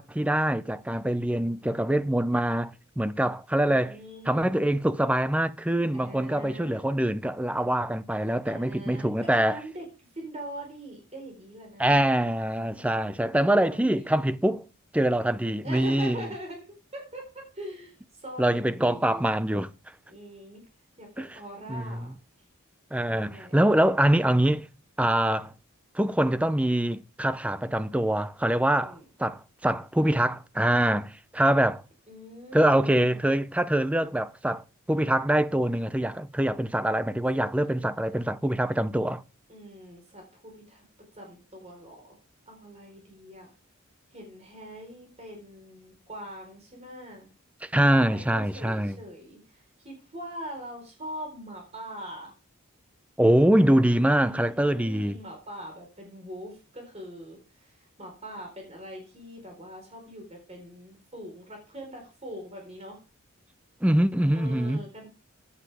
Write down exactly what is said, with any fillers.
ที่ได้จากการไปเรียนเกี่ยวกับเวทมนต์มาเหมือนกับเขาเรียกอะไรอืทำให้ตัวเองสุขสบายมากขึ้นบางคนก็ไปช่วยเหลือคนอื่นก็ละว่ากันไปแล้วแต่ไม่ผิดไม่ถูกนะแต่ อย่างนั้นเด็กซินดอร์นี่ก็อย่างนี้แหละนะ อ่าใช่ใช่แต่เมื่อไหรที่ทำผิดปุ๊บเจอเราทันทีนี่ ซ่อนเรายังเป็นกองปราบมารอยู่ อืมอย่างกับออ อืร่ามเออใช่แล้วแล้วอันนี้เอางี้อ่าทุกคนจะต้องมีคาถาประจำตัวเขาเรียกว่าอืมสัตว์สัตว์ผู้พิทักษ์อ่าถ้าแบบอืเธอเอาโอเคมเธอถ้าเธอเลือกแบบสัตว์ผู้พิทักษ์ได้ตัวหนึ่งอะเธออยากเธออยากเป็นสัตว์อะไรหมายถึงว่าอยากเลือกเป็นสัตว์อะไรเป็นสัตว์ผู้พิทักษ์ประจำตัวอืมสัตว์ผู้พิทักษ์ประจำตัวเหรอเอาอะไรดีอ่ะเห็นแฮร์รี่เป็นกวางใช่ไหมใช่กวางใช่เฉใช่ยๆคิดว่าเราชอบหมาป่า โอ้ยดูดีมากคาแรคเตอร์ดีอืมหมาป่าแบบเป็นวูฟก็คือหมาป่าเป็นอะไรที่แบบว่าชอบอยู่กันเป็นฝูงรักเพื่อนรักฝูงแบบนี้เนาะอือหืออือหืเอออือหืออกัน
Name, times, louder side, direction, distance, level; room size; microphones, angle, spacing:
voice 1, 0.0-4.0 4.3-9.6 11.8-14.7 14.9-16.3 18.4-19.7 21.2-21.3 21.7-22.1 22.9-24.7 25.0-25.5 25.9-31.8 32.5-39.2 47.6-49.0 53.2-55.2 63.8-64.8, right 1 dB, 5° right, 0.5 m, -24 dB
voice 2, 3.6-4.7 5.9-6.9 8.4-9.9 10.1-12.1 12.7-14.3 15.6-16.6 16.9-19.2 20.1-20.6 21.0-22.2 23.1-23.5 28.8-29.0 32.1-33.2 37.4-37.8 39.5-40.8 41.1-42.1 42.5-43.5 44.1-47.3 48.0-52.3 53.9-63.0 64.3-65.1, right 1 dB, 30° right, 4.2 m, -43 dB
15.0 x 9.7 x 3.5 m
head